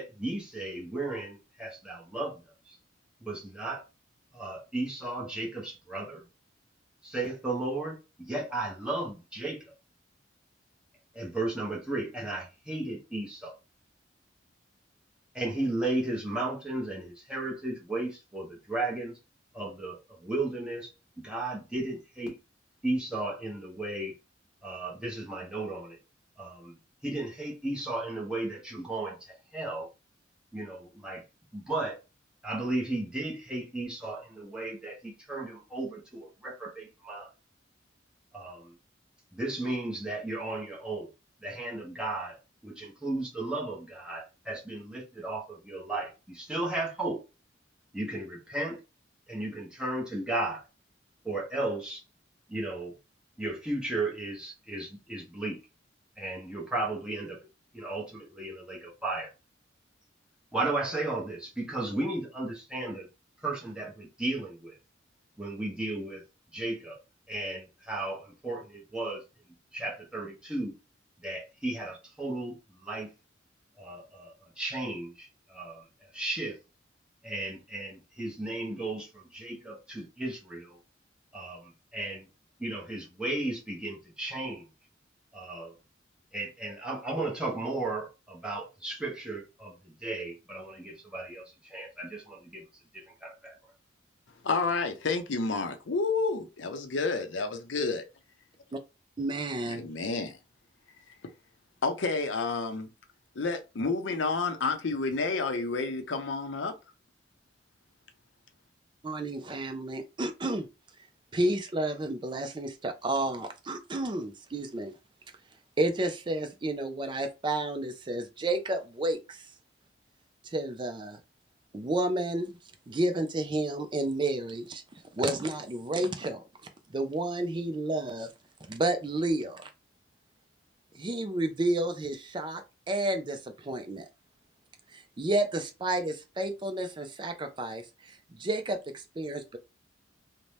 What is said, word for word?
Ye say, wherein hast thou loved us? Was not uh, Esau Jacob's brother, saith the Lord? Yet I loved Jacob. And verse number three, and I hated Esau. And he laid his mountains and his heritage waste for the dragons of the wilderness. God didn't hate Esau in the way, uh, this is my note on it. Um, he didn't hate Esau in the way that you're going to hell, you know, like, but I believe he did hate Esau in the way that he turned him over to a reprobate mind. Um, this means that you're on your own. The hand of God, which includes the love of God, has been lifted off of your life. You still have hope. You can repent and you can turn to God, or else, you know, your future is is is bleak, and you'll probably end up, you know, ultimately in the lake of fire. Why do I say all this? Because we need to understand the person that we're dealing with when we deal with Jacob, and how important it was in chapter thirty-two that he had a total life uh, uh, change, uh, a shift, and and his name goes from Jacob to Israel, um, and you know his ways begin to change. Uh, and and I, I want to talk more about the scripture of the day, but I want to give somebody else a chance. I just wanted to give us a different kind of background. All right, thank you, Mark. Woo, that was good. That was good. Man, man. Okay, um, let moving on. Auntie Renee, are you ready to come on up? Morning, family. Peace, love, and blessings to all. Excuse me. It just says, you know, what I found, it says, Jacob wakes to the woman given to him in marriage was not Rachel, the one he loved, but Leah. He revealed his shock and disappointment. Yet, despite his faithfulness and sacrifice, Jacob experienced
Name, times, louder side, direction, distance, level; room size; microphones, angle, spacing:
voice 1, 0.0-2.4 2.7-2.8 3.2-3.8 4.3-6.2 7.0-9.6 11.1-13.6 15.3-19.2 19.5-22.4 22.8-24.1 24.6-26.0 26.4-26.8 27.0-29.9 30.5-31.2 31.5-32.0 32.4-37.3 38.3-38.7 39.3-41.1 41.4-42.4 42.6-47.2 47.9-48.8 49.3-50.6 51.2-52.0 52.5-52.9 53.4-55.6 56.2-57.4 57.7-59.3 60.5-63.1 63.4-64.8 65.4-66.2 66.5-67.0 67.3-69.2 69.7-70.7 71.2-73.1 73.8-76.6 77.2-80.8 81.3-82.3 82.6-84.7 85.3-85.7 86.3-92.6 92.9-93.6, right 2 dB, 5° right, 0.7 m, -35 dB
voice 2, 94.4-98.1 99.6-100.4 101.8-102.9 103.3-106.8, left 4 dB, 75° left, 0.6 m, -30 dB
voice 3, 99.2-99.9 109.0-110.7 111.3-114.9 115.8-119.5 120.4-121.2 121.7-122.6 122.9-124.8 125.1-126.4 126.9-128.3 128.7-129.7 130.9-132.6 132.9-134.1 134.9-139.6, right 1 dB, 25° right, 0.4 m, -31 dB
2.7 x 2.1 x 3.2 m
head